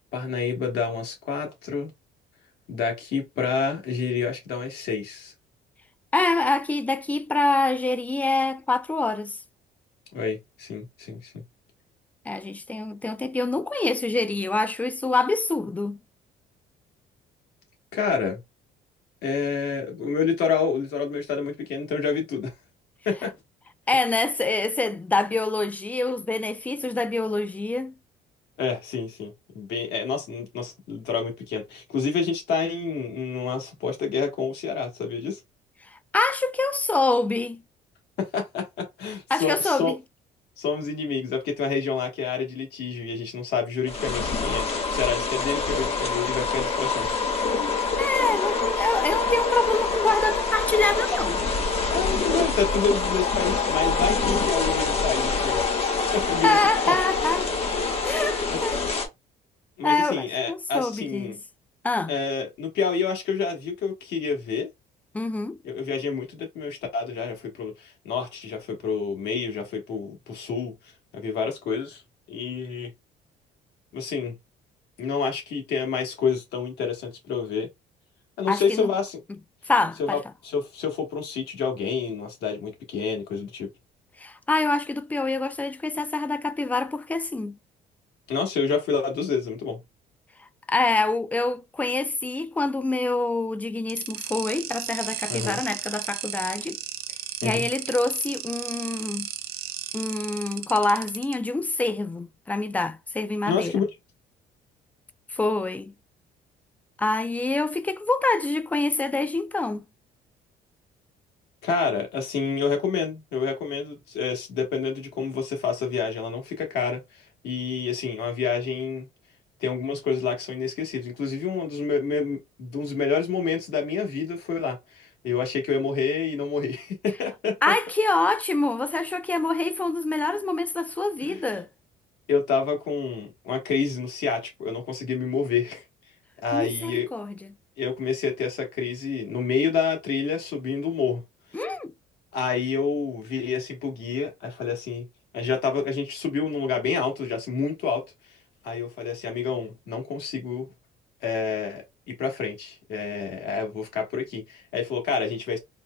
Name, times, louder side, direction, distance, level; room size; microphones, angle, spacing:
voice 1, 0.1-1.9 2.7-5.3 10.1-11.3 17.9-18.4 19.2-22.5 23.0-23.3 28.6-35.4 38.2-39.9 40.6-47.1 51.9-55.6 56.1-56.6 56.9-57.0 58.5-58.6 59.8-61.4 62.1-64.7 65.6-70.7 71.1-72.0 72.3-72.9 73.9-74.3 75.0-77.7 78.4-79.2 80.0-83.7 88.3-89.8 95.3-95.6 97.4-97.7 103.4-103.8 111.6-119.1 119.6-127.6 131.2-131.4 132.3-135.8 136.4-137.1 137.8-141.2 142.3-145.0 145.3-148.0 148.6-150.7 151.2-155.6, left 6 dB, 80° left, 1.4 m, -28 dB
voice 2, 6.1-9.4 12.3-16.0 23.9-27.9 36.1-37.6 39.3-39.9 48.0-51.4 56.4-57.5 58.0-58.8 59.8-61.4 61.8-62.1 65.1-65.6 78.5-78.9 79.7-80.2 84.2-87.6 90.7-96.8 97.4-99.3 99.9-103.9 105.3-105.9 107.0-109.8 127.6-131.7 136.5-137.3 141.5-141.9, left 3 dB, 10° left, 0.3 m, -25 dB
sound 1, 43.9-59.1, left 4 dB, 35° left, 0.9 m, -25 dB
sound 2, 93.9-101.3, right 12 dB, 65° right, 0.5 m, -34 dB
4.2 x 2.2 x 2.2 m
cardioid pair, 110°, 17 cm